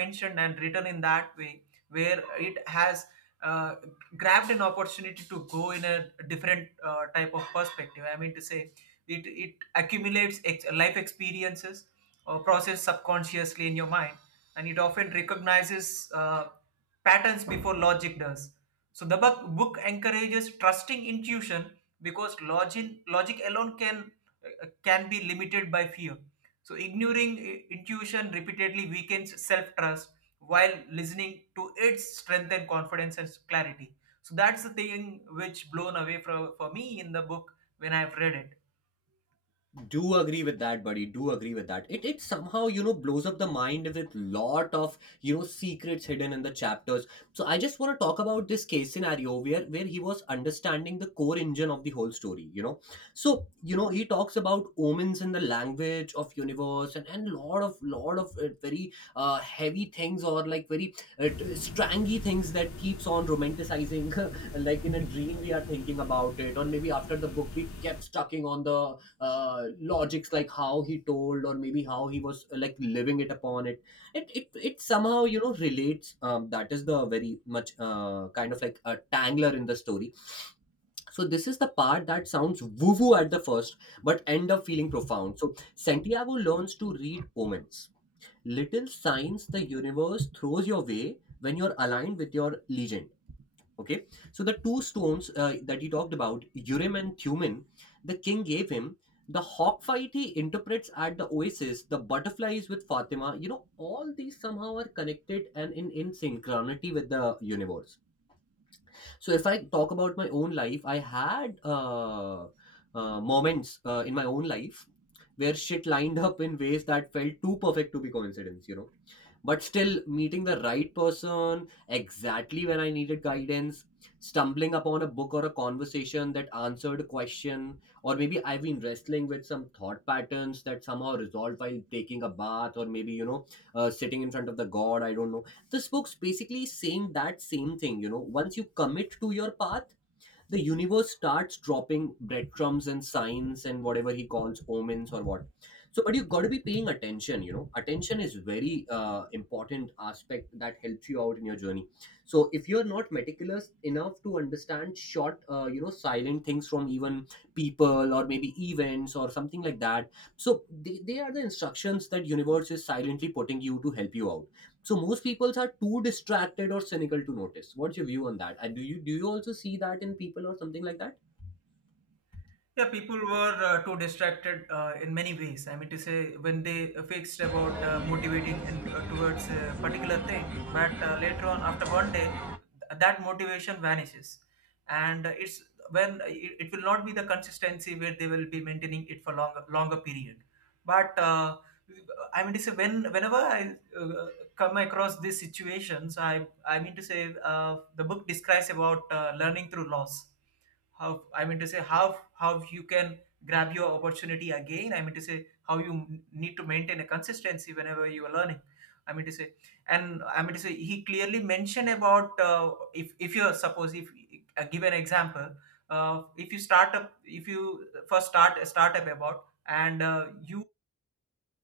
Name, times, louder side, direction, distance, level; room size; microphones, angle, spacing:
voice 1, 0.0-1.6 1.9-3.1 3.4-3.8 4.1-8.7 9.1-11.8 12.3-14.2 14.6-16.5 17.0-18.5 19.0-21.7 22.0-24.1 24.4-26.2 26.7-30.1 30.5-33.9 34.3-37.4 37.8-38.5 64.9-65.1 87.2-87.3 145.2-145.3 172.8-182.4 182.9-184.4 184.9-190.3 190.9-191.6 191.9-200.2 201.0-208.6 209.1-209.5 209.9-214.2 214.6-215.6 215.9-220.6, right 6 dB, 80° right, 0.6 m, -29 dB
voice 2, 39.7-80.5 81.1-87.9 88.2-91.1 91.4-93.1 93.9-98.9 99.3-107.8 108.9-114.8 115.4-123.8 124.2-127.7 128.0-139.8 140.2-171.1, left 1 dB, 20° left, 1.0 m, -31 dB
sound 1, 61.3-68.0, left 2 dB, 65° left, 0.8 m, -40 dB
sound 2, 177.4-182.6, right 1 dB, 10° right, 0.8 m, -37 dB
7.3 x 2.4 x 2.3 m
head